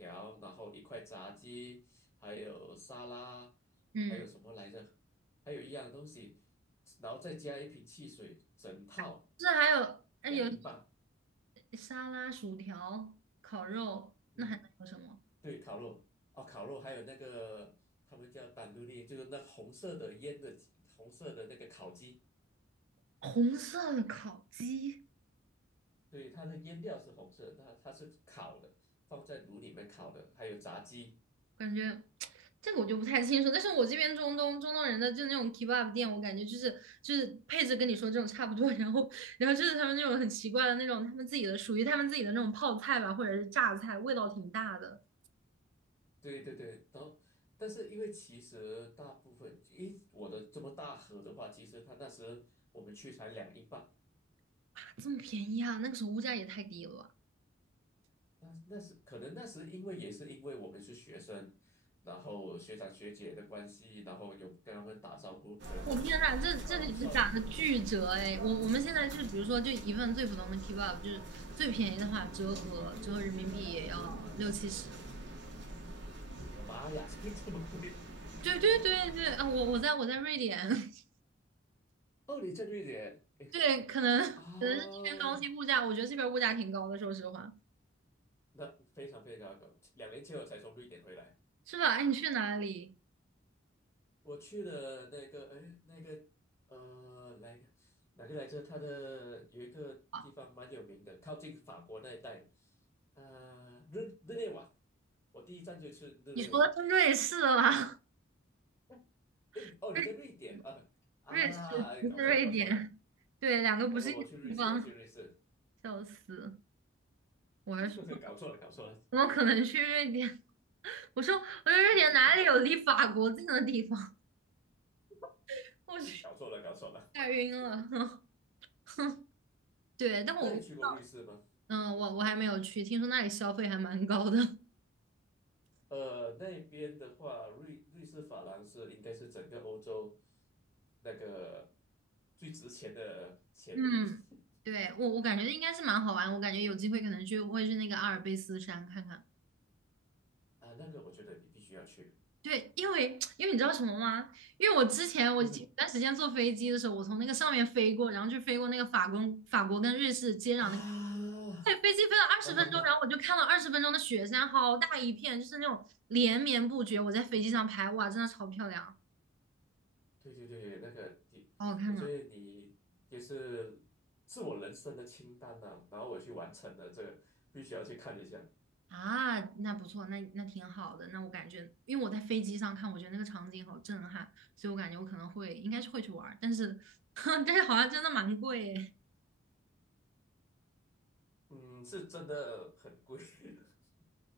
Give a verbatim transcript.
条，然后一块炸鸡，还有沙拉，还有嗯，什么来着？还有一样东西，然后再加一瓶汽水，整套是还有哎有两百。沙拉、薯条、烤肉，那还嗯，能有什么？对，烤肉哦，烤肉还有那个他们叫丹都利，就是那红色的腌的红色的那个烤鸡，红色的烤鸡。对，它的腌料是红色的，它它是烤的，放在炉里面烤的，还有炸鸡。感觉这个我就不太清楚，但是我这边中东中东人的就那种 kebab 店，我感觉就是就是配置跟你说这种差不多，然后然后就是他们那种很奇怪的那种，他们自己的属于他们自己的那种泡菜吧，或者是榨菜，味道挺大的。对对对，然后但是因为其实大部分，诶，我的这么大盒的话，其实它那时我们去才两英镑，这么便宜啊？那个时候物价也太低了吧？那那是可能那时因为也是因为我们是学生，然后学长学姐的关系，然后有跟他们打招呼，可能我天呐，这这里是呃稍打的巨折哎！我我们现在就是比如说就一份最普通的 kebab，就是最便宜的话折合折合人民币也要六七十。妈呀，这个这么贵！对对对对啊！我我在我在瑞典。哦，你在瑞典，诶对，可能可能是这边东啊，西物价，我觉得这边物价挺高的，说实话。那非常非常高，两年前我才从瑞典回来。是吧？哎，你去哪里？我去了那个，哎，那个，呃，来哪个来着？它的有一个地方蛮有名的，靠近法国那一带，呃，日日内瓦。我第一站就去日你说内瓦。的是瑞士吗？哎，哦，你在瑞典啊？瑞士啊，哎不是搞错了，搞错了。瑞典。对，两个不我是一个我去瑞士，我去地方，瑞士，笑死！我还说搞错了，搞错了。怎么可能去瑞典？我说我说瑞典哪里有离法国近的地方？我去，搞错了，搞错了。吓晕了。对，但我那你去过瑞士吗？嗯，我我还没有去，听说那里消费还蛮高的。呃，那边的话，瑞瑞士法郎是应该是整个欧洲那个最值钱的钱币。嗯，对，我我感觉应该是蛮好玩，我感觉有机会可能去会去那个阿尔卑斯山看看。啊，那个我觉得你必须要去。对，因为因为你知道什么吗？因为我之前我前嗯，段时间坐飞机的时候，我从那个上面飞过，然后就飞过那个法国法国跟瑞士接壤那个，啊，对，飞机飞了二十分钟，然后我就看了二十分钟的雪山，好大一片，就是那种连绵不绝。我在飞机上拍，哇，真的超漂亮，对对对，那个你，好好看啊！我觉得你也是是我人生的清单呐、然后我去完成了这个，必须要去看一下。啊，那不错，那那挺好的。那我感觉，因为我在飞机上看，我觉得那个场景好震撼，所以我感觉我可能会应该是会去玩儿，但是但是好像真的蛮贵诶。嗯，是真的很贵。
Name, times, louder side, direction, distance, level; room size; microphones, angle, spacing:
voice 1, 0.0-3.5 4.1-4.9 5.5-6.3 6.9-9.2 10.3-10.8 14.3-14.6 15.4-16.0 16.3-17.7 18.1-22.2 26.1-28.7 29.1-31.1 46.2-47.1 47.6-52.4 52.7-53.9 58.4-66.2 66.7-67.2 76.6-78.0 82.3-83.5 84.4-85.4 88.5-91.3 94.2-96.2 96.7-97.9 98.2-102.4 103.2-104.7 105.3-106.6 108.9-109.0 109.5-110.9 111.2-112.7 113.9-115.3 117.8-119.0 122.2-122.3 125.1-125.2 126.1-127.1 130.4-131.4 135.9-140.1 141.0-141.7 142.4-144.0 150.6-152.1 155.4-155.6 160.6-161.7 162.4-162.9 170.2-171.5 171.9-172.7 173.1-173.8 174.3-177.2 177.5-178.5 191.5-193.7, equal, 15° left, 0.8 m, -46 dB
voice 2, 3.9-4.3 9.4-10.0 10.2-10.6 11.7-13.1 13.4-14.1 14.4-15.2 23.2-25.0 31.6-32.3 32.6-45.0 54.8-57.1 65.9-71.2 71.6-75.0 78.4-80.9 83.5-87.5 91.7-92.9 100.1-100.2 106.4-108.0 110.0-110.1 111.3-112.9 113.4-114.1 114.4-114.9 115.8-116.6 117.7-118.0 119.1-120.4 120.8-124.1 125.5-125.6 125.9-126.2 127.1-128.2 128.9-129.2 130.0-130.9 131.7-134.6 143.7-144.2 144.7-149.2 152.4-160.8 161.7-168.9 171.6-172.1 178.9-184.3 184.6-186.8 187.2-188.9, right 6 dB, 85° right, 0.4 m, -32 dB
sound 1, 65.6-79.8, right 1 dB, 60° right, 0.8 m, -44 dB
4.5 x 2.1 x 2.6 m
head